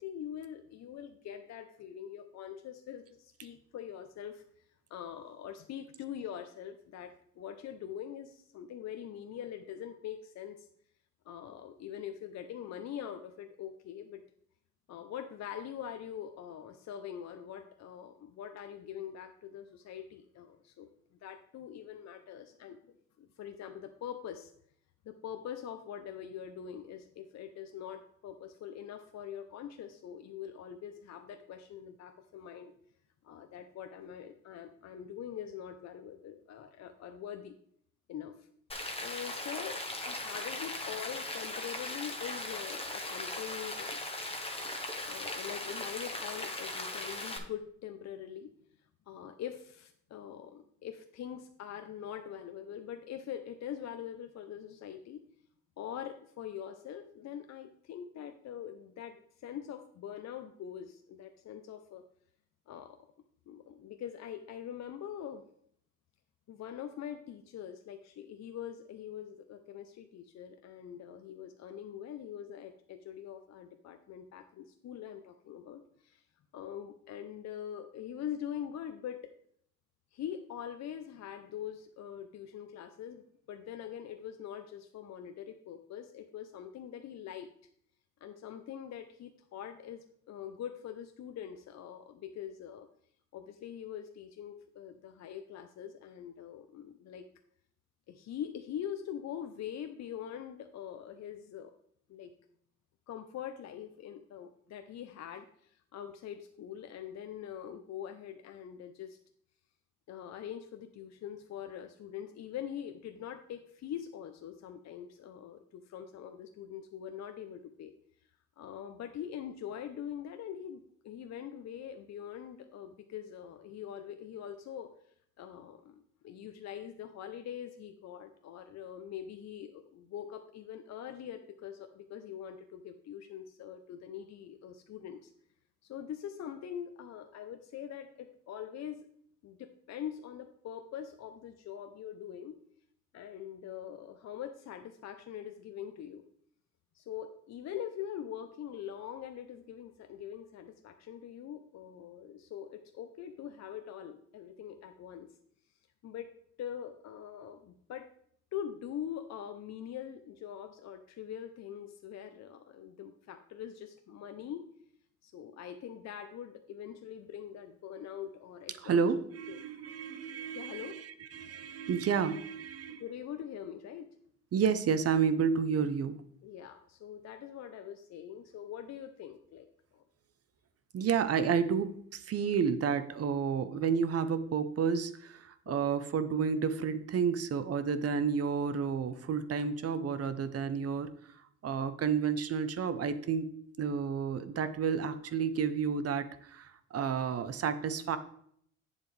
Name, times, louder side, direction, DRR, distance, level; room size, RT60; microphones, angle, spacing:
voice 1, 0.0-4.4 4.9-10.7 11.3-14.2 14.9-20.9 21.2-22.8 23.2-24.5 25.0-32.7 33.2-37.6 38.1-38.5 39.0-44.0 45.1-48.5 49.1-55.2 55.8-62.0 62.7-63.0 63.5-65.4 66.5-76.2 76.5-79.3 80.1-87.5 88.2-92.9 93.3-97.3 98.1-101.7 102.1-102.3 103.1-109.2 110.1-117.9 118.6-124.9 125.4-135.3 135.8-139.1 139.4-142.6 143.1-146.2 146.9-155.3 156.0-156.3 156.6-158.1 158.5-164.6 165.2-169.0 169.5-169.6 170.5-171.0 173.0-174.1 176.4-179.7 179.9-180.0 185.7-186.0, left 9 dB, 60° left, 7 dB, 0.6 m, -43 dB
Rain, 38.7-47.4, left 2 dB, 20° left, 1.2 m, -38 dB
voice 2, 168.8-173.0 174.5-176.2 180.9-191.1 191.6-193.5 193.8-198.2, right 6 dB, 50° right, 12 dB, 0.7 m, -31 dB
8.2 x 7.2 x 3.3 m, 0.65 s
cardioid pair, 90°, 30 cm